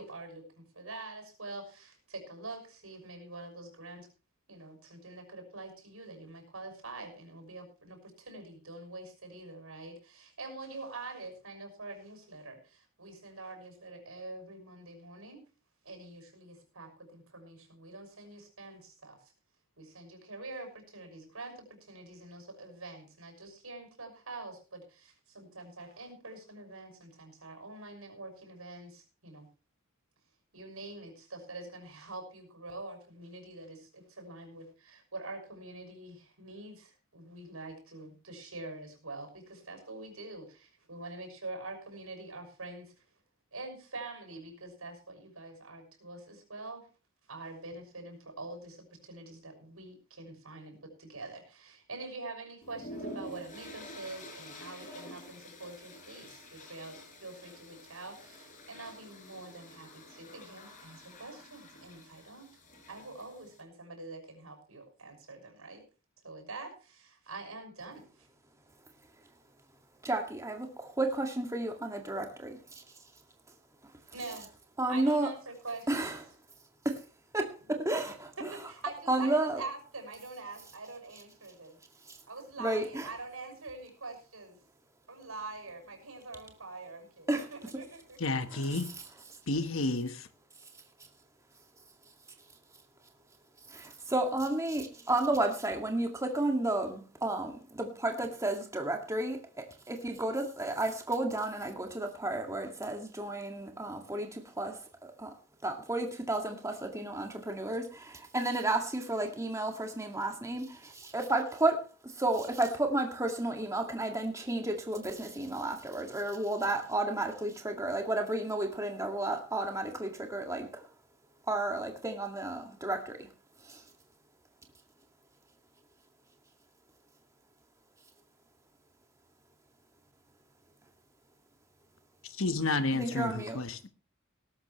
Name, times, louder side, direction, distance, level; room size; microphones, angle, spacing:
voice 1, 0.0-4.1 4.5-15.4 15.8-19.3 19.8-29.5 30.5-42.9 43.5-46.9 47.3-62.5 62.9-65.8 66.2-68.3 74.1-74.5 74.9-76.2 78.4-81.8 82.3-84.6 85.1-88.2, right 3 dB, 85° right, 6.1 m, -45 dB
sound 1, 52.6-63.6, left 1 dB, 40° left, 5.3 m, -49 dB
voice 2, 70.0-72.8 74.8-75.3 75.9-76.2 76.8-77.0 77.3-78.5 79.1-79.6 82.1-82.2 82.6-83.0 87.3-87.5 93.7-105.3 105.6-111.8 112.2-120.8 121.5-123.3 123.6-123.8 132.9-133.6, right 2 dB, 15° right, 2.1 m, -32 dB
voice 3, 88.2-88.9 89.5-90.3 132.2-133.9, left 2 dB, 70° left, 1.3 m, -31 dB
18.0 x 13.0 x 3.2 m
head